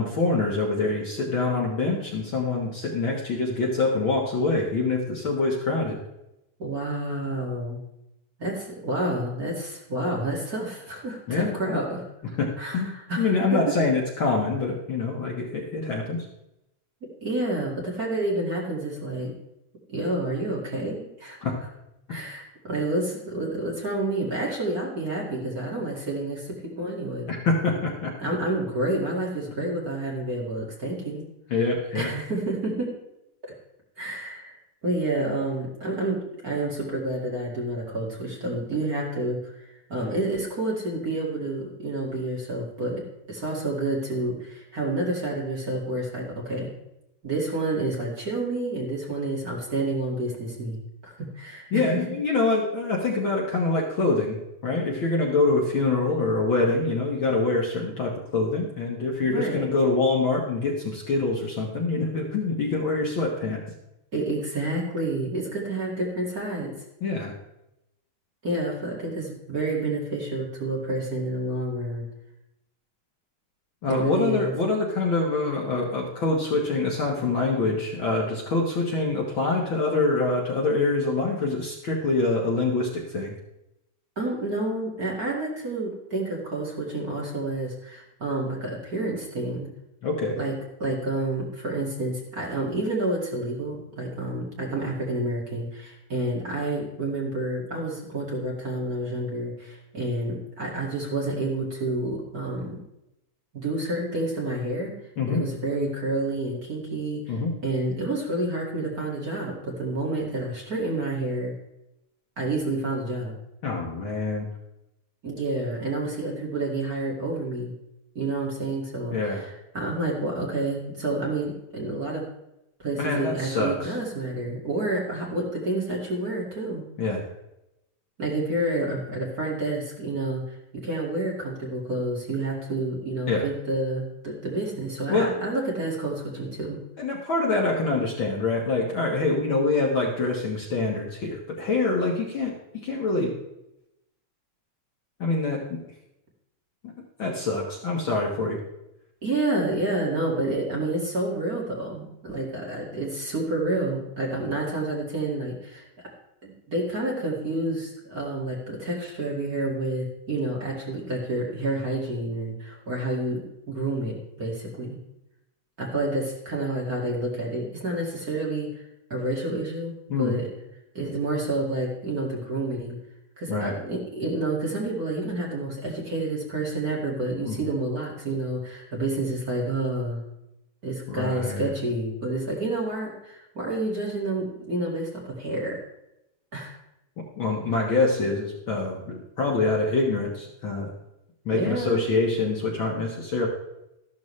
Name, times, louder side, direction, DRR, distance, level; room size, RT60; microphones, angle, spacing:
voice 1, 0.0-6.0 11.3-11.8 12.4-16.3 21.4-21.6 22.1-22.2 27.3-28.3 31.5-32.1 51.7-63.6 67.0-67.3 73.8-83.3 90.0-90.4 105.2-105.4 107.3-107.5 113.6-114.5 119.1-119.4 123.0-123.9 127.0-127.2 133.3-133.5 135.1-135.3 137.0-142.5 142.8-143.3 145.2-145.8 146.8-146.9 147.2-148.6 170.1-170.4 173.5-173.7 177.5-177.6 181.1-181.7 187.4-190.9 191.5-193.5, left 3 dB, 50° left, -1 dB, 1.9 m, -25 dB
voice 2, 6.6-7.8 8.4-12.1 12.6-13.7 17.0-19.3 19.9-21.4 22.1-27.3 28.2-31.2 31.9-32.9 33.4-33.5 34.0-34.6 34.8-43.0 43.3-46.7 47.2-52.0 59.3-59.7 64.1-66.7 68.4-72.0 73.9-74.5 84.2-89.7 90.4-102.8 103.5-104.9 105.3-111.5 112.4-113.3 115.2-117.7 118.1-122.2 122.8-126.8 128.2-136.8 149.2-155.8 156.4-165.0 165.8-168.8 169.1-170.5 170.9-173.0 173.4-180.2 180.8-185.8 186.5-186.7 191.5-192.0, right 2 dB, 35° right, -3 dB, 2.3 m, -29 dB
13.5 x 12.5 x 3.2 m, 0.88 s
omnidirectional pair, 3.3 m